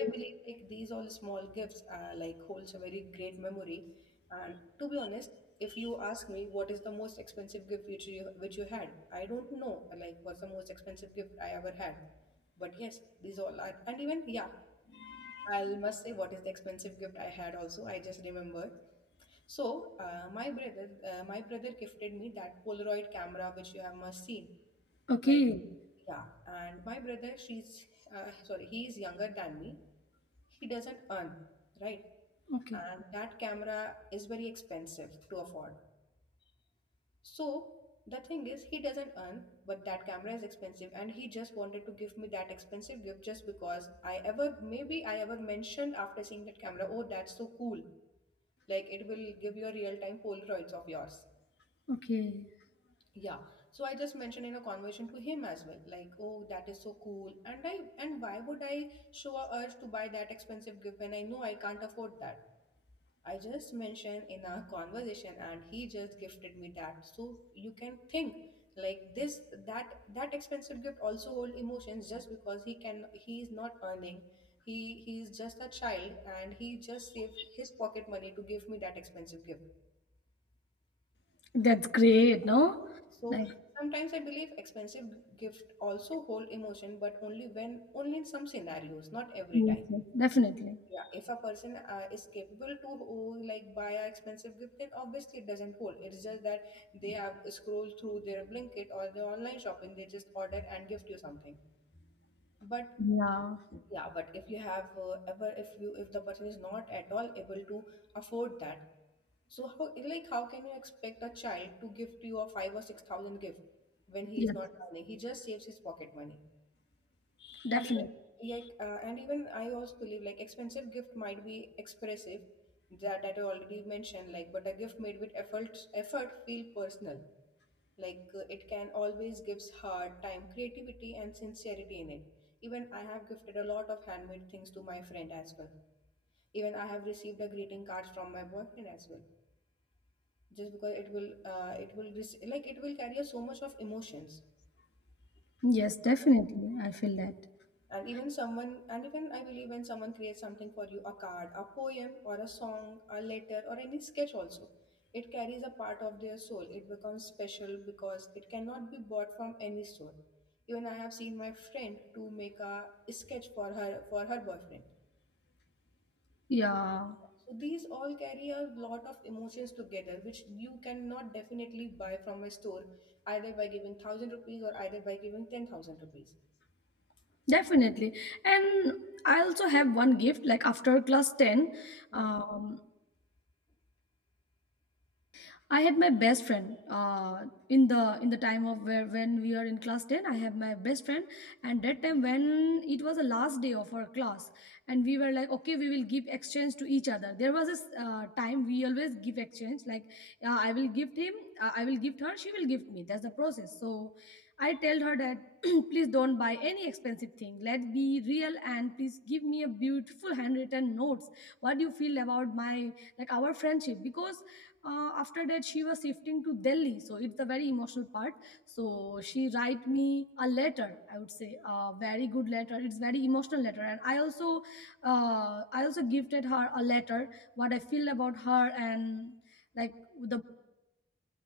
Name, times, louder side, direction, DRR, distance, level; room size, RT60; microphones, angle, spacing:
voice 1, 0.0-3.9 4.3-5.3 5.6-12.0 12.6-14.5 15.4-18.8 19.5-24.5 25.2-25.4 26.1-29.8 30.6-31.4 31.8-32.0 32.7-35.8 37.2-37.7 38.1-47.9 48.7-51.2 53.1-62.4 63.2-68.4 68.8-74.2 74.7-79.6 83.2-83.5 83.8-89.8 90.9-101.6 102.6-102.9 103.9-108.8 109.5-113.6 114.1-116.4 117.7-118.1 118.4-122.4 122.9-127.2 128.0-132.2 132.6-135.7 136.5-139.2 140.5-144.4 147.9-154.7 155.1-160.1 160.7-164.9 167.5-173.0 173.3-176.3 182.1-182.3 191.8-191.9, left 1 dB, 30° left, 3 dB, 2.4 m, -41 dB
voice 2, 14.9-15.5 25.1-25.6 32.5-32.8 51.9-52.5 81.5-82.8 83.3-83.5 89.5-90.8 103.0-103.8 114.4-114.5 117.4-118.1 145.6-147.3 166.5-167.2 177.5-179.0 179.2-182.8 185.3-227.3 227.6-229.3 229.7-230.4, left 2 dB, 70° left, 8 dB, 1.4 m, -31 dB
24.0 x 22.0 x 9.7 m, 0.97 s
head